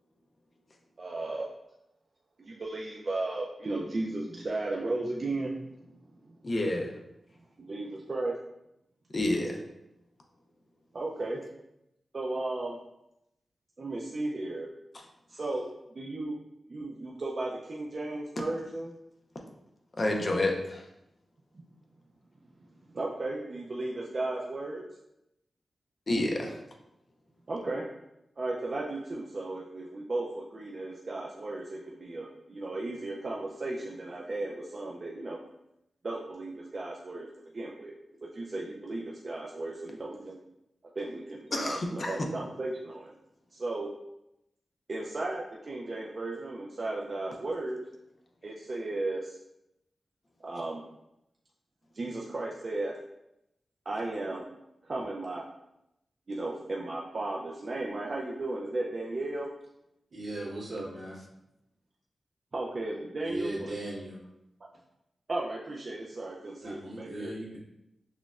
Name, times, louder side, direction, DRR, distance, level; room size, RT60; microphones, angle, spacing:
voice 1, 1.0-1.5 2.4-6.4 7.6-8.3 10.9-11.4 12.1-12.8 13.8-14.7 15.3-15.7 15.9-16.4 16.7-18.9 22.6-24.9 27.5-27.8 28.4-35.4 36.0-37.3 37.5-37.9 38.3-40.4 41.0-43.1 43.5-43.9 44.9-47.8 48.4-49.4 50.4-50.8 51.9-52.9 53.9-54.5 54.8-55.4 56.3-59.5 62.5-63.7 65.3-67.3, right 2 dB, 40° right, -3 dB, 0.4 m, -35 dB
voice 2, 6.4-6.9 9.1-9.6 14.9-15.0 20.0-20.9 26.1-26.6 41.5-42.3, left 1 dB, 35° left, 1 dB, 0.5 m, -29 dB
voice 3, 60.1-61.2 63.2-64.2 66.6-67.6, right 1 dB, 80° right, -8 dB, 1.5 m, -38 dB
6.0 x 2.1 x 2.4 m, 0.85 s
wide cardioid pair, 160°, 0 cm